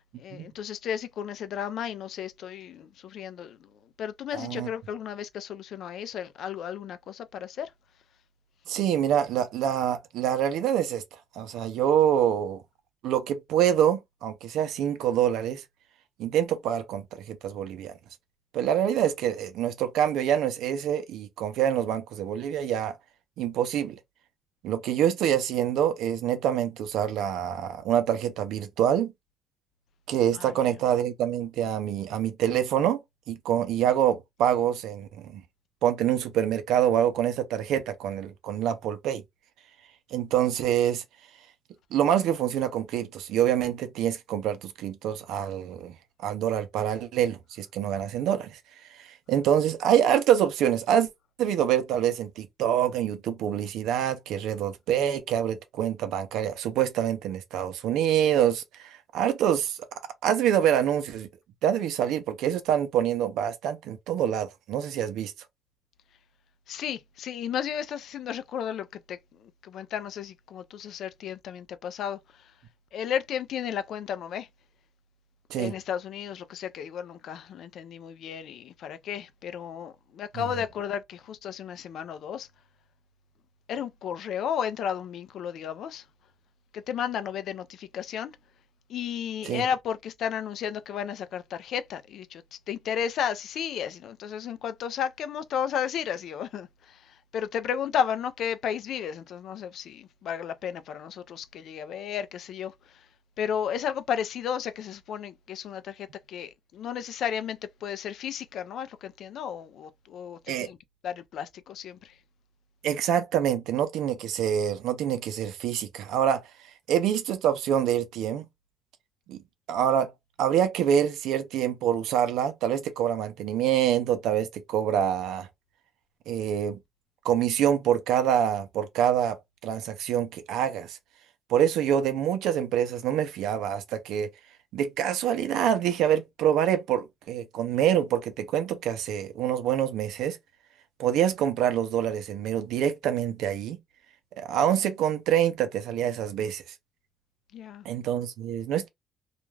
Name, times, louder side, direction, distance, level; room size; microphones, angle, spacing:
voice 1, 0.2-3.7 4.0-7.7 30.4-30.5 66.7-69.2 69.6-72.2 72.9-74.5 75.6-82.5 83.7-86.0 86.7-88.3 88.9-92.4 92.7-97.0 97.3-102.7 103.4-110.8 111.0-112.1 147.5-147.8, left 8 dB, 75° left, 0.4 m, -33 dB
voice 2, 4.3-4.7 8.7-11.0 11.4-12.6 13.0-15.6 16.2-17.9 18.5-22.9 23.4-24.0 24.6-29.1 30.1-33.0 33.3-35.4 35.8-39.2 40.1-41.0 41.9-45.9 46.2-48.6 48.9-51.1 51.4-59.8 60.2-61.3 61.6-65.3 75.5-75.7 80.3-80.4 89.4-89.6 110.5-110.7 112.8-116.4 116.9-118.5 119.3-119.4 119.7-120.1 120.4-125.5 126.3-126.8 127.2-129.4 129.6-131.0 131.5-134.3 134.7-140.4 141.0-143.8 144.4-146.6 147.8-148.9, right 10 dB, 90° right, 0.6 m, -26 dB
2.4 x 2.2 x 3.1 m
cardioid pair, 90°, 0 cm